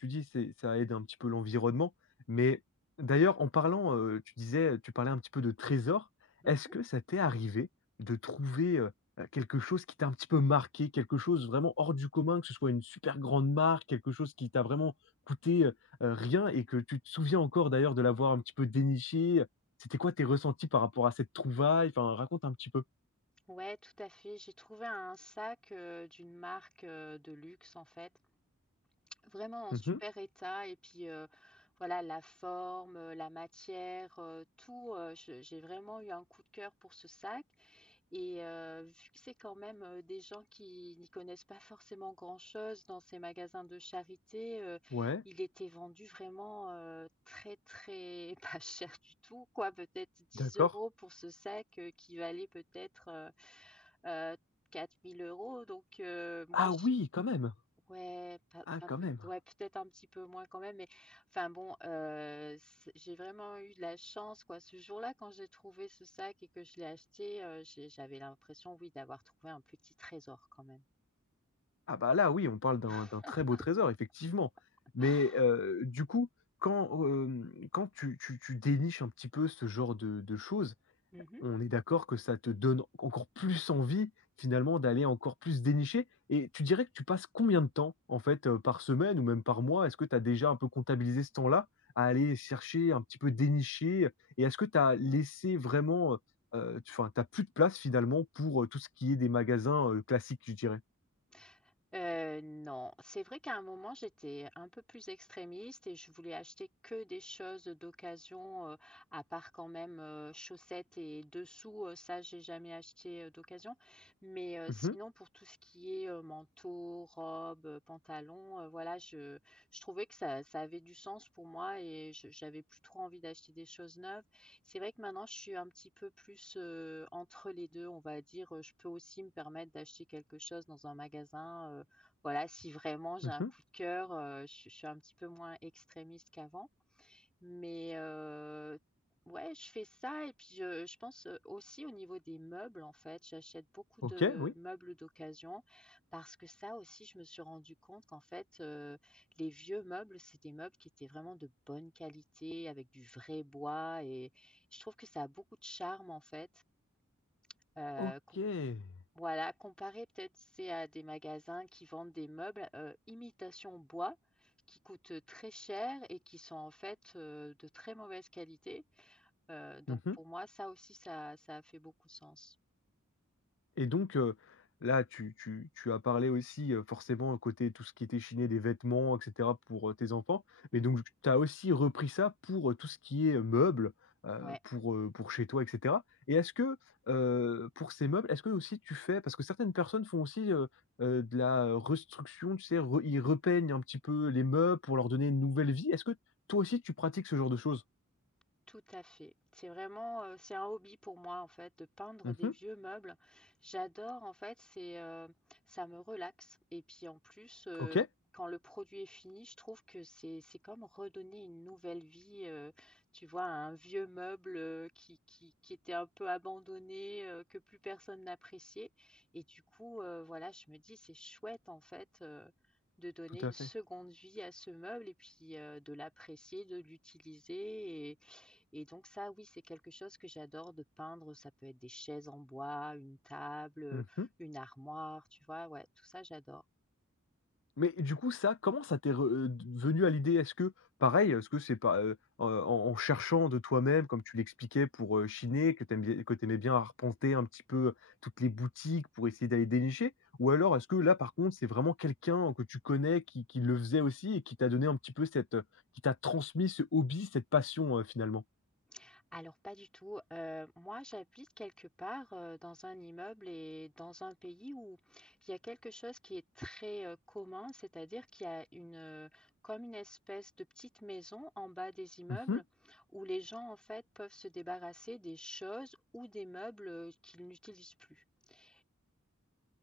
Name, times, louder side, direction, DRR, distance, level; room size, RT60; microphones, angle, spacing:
voice 1, 0.0-1.9 2.3-2.6 3.0-6.0 6.4-7.7 8.0-8.9 9.2-14.9 15.3-15.7 16.0-19.5 19.8-22.8 29.9-30.0 44.9-45.2 50.4-50.7 56.5-57.5 58.7-59.2 71.9-74.5 74.9-76.3 76.6-80.7 81.4-84.1 84.4-86.0 86.3-91.7 92.0-94.1 94.4-96.2 96.5-100.8 114.8-115.0 133.4-133.5 144.0-144.5 158.0-158.8 169.9-170.2 173.8-174.3 174.8-183.9 184.2-186.0 186.3-186.8 187.1-190.7 191.0-196.2 196.5-197.8 202.2-202.5 207.8-208.1 223.4-223.7 233.9-234.3 237.8-240.7 241.0-250.1 250.4-255.6 256.0-258.4 272.5-272.6, left 4 dB, 60° left, 0.6 m, -31 dB
voice 2, 23.5-28.1 29.2-54.4 54.7-56.8 57.9-58.9 59.2-70.8 72.9-73.7 75.0-75.4 81.1-81.4 101.3-101.6 101.9-136.7 137.0-138.8 139.3-156.5 157.8-158.4 159.2-160.3 160.5-164.2 164.7-172.5 180.7-181.0 184.4-184.6 198.7-208.1 208.3-222.5 223.0-236.6 258.9-272.6 273.1-278.8, equal, 5° left, 5.8 m, -46 dB
open air
head